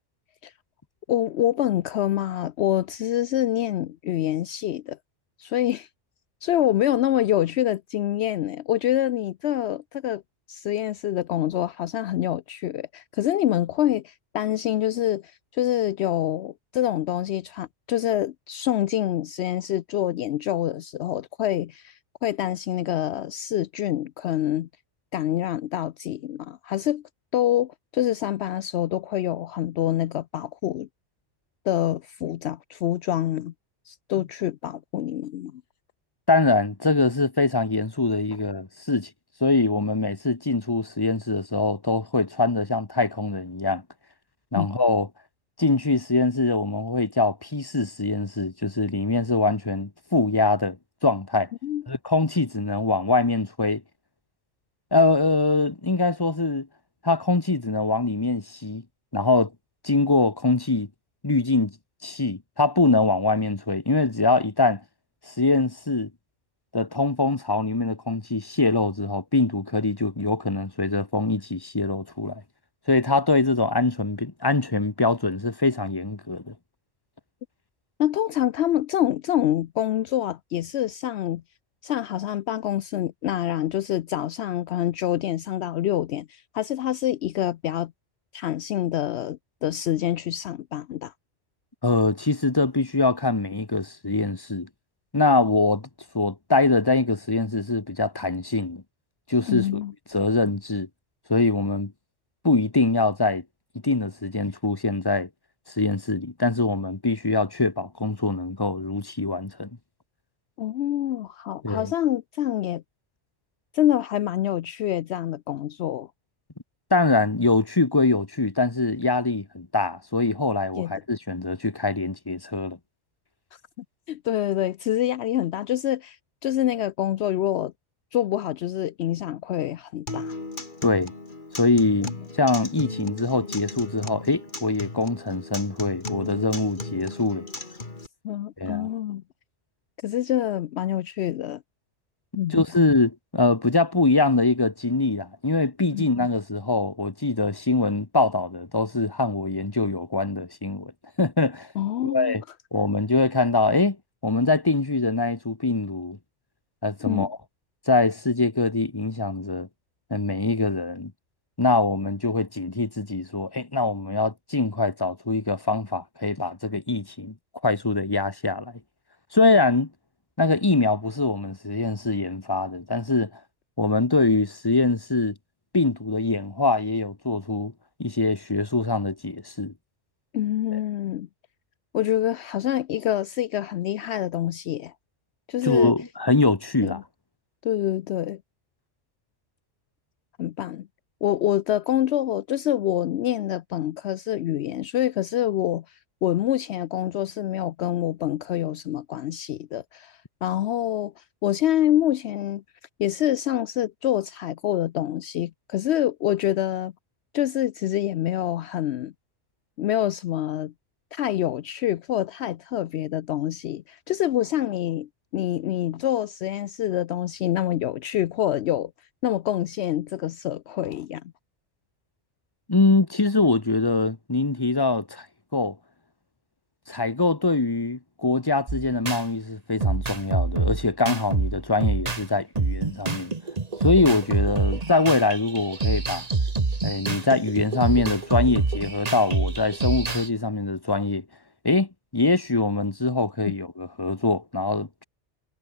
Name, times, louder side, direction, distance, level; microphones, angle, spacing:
voice 1, 1.1-5.0 5.4-5.9 6.4-10.2 10.5-24.7 25.1-27.0 27.3-30.9 31.7-33.5 33.9-35.6 44.6-44.7 51.6-51.8 78.0-81.4 81.8-87.9 88.3-91.1 99.5-99.9 110.6-112.8 113.7-116.1 120.7-120.9 124.1-126.2 126.4-127.7 128.1-130.4 138.2-139.2 140.0-141.6 142.4-142.6 145.9-146.1 151.8-152.4 157.1-157.3 180.3-181.3 181.9-184.9 185.5-185.9 186.8-187.0 187.6-188.4 190.4-190.9 191.2-195.8 196.2-202.6 203.0-206.9 207.3-209.1 209.8-210.7 211.1-218.9 219.2-221.2 243.5-243.6, left 12 dB, 70° left, 0.8 m, -26 dB
voice 2, 36.3-39.1 39.4-43.8 44.5-45.1 45.6-50.8 51.0-51.5 51.9-53.8 54.9-56.7 57.0-58.8 59.1-59.5 59.8-60.9 61.2-61.7 62.0-64.8 65.3-66.1 66.7-72.4 72.9-76.5 91.8-94.7 95.1-95.9 96.1-98.8 99.3-99.8 100.1-100.9 101.3-101.9 102.4-103.4 103.8-105.3 105.8-109.7 111.6-111.9 116.9-122.8 130.8-131.1 131.5-137.4 138.6-138.9 142.5-150.9 151.2-151.7 152.0-152.4 152.7-154.0 154.2-156.2 156.8-157.4 157.9-159.7 160.1-161.1 161.6-167.3 167.6-168.7 169.3-169.9 170.4-173.3 173.8-175.3 175.7-177.7 178.0-179.7 180.7-180.8 185.6-187.0 222.7-225.2 225.5-225.8 226.9-233.3 233.8-236.2 236.8-241.2 241.6-245.0, left 3 dB, 20° left, 1.4 m, -23 dB
Acoustic guitar, 130.1-138.1, left 2 dB, 45° left, 2.9 m, -36 dB
sound 1, 228.7-229.2 229.8-232.3 232.6-240.3, right 3 dB, 35° right, 1.5 m, -26 dB
omnidirectional pair, 1.2 m